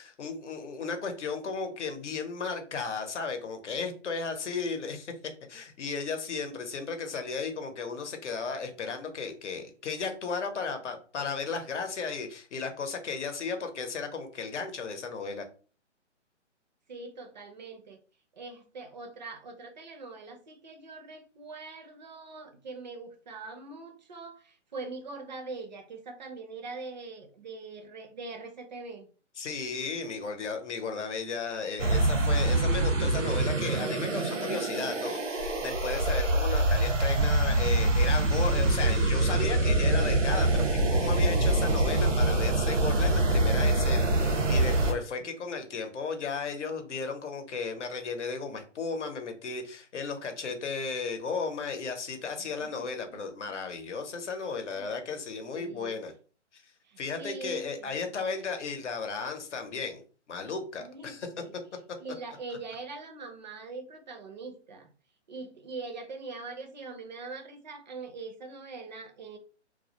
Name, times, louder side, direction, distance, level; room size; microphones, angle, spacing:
voice 1, 0.0-5.1 5.5-15.4 29.4-56.1 56.5-56.6 57.0-60.0 60.3-61.2, left 4 dB, 70° left, 0.8 m, -35 dB
voice 2, 16.9-18.0 18.3-29.1 45.2-45.3 52.4-53.6 54.7-54.9 55.4-56.0 56.8-58.0 60.8-61.5 62.0-64.9 65.3-69.4, right 3 dB, 40° right, 0.5 m, -43 dB
sound 1, 31.8-44.9, right 2 dB, 85° right, 0.9 m, -25 dB
2.2 x 2.1 x 2.8 m
figure-of-eight pair, 145°, 36 cm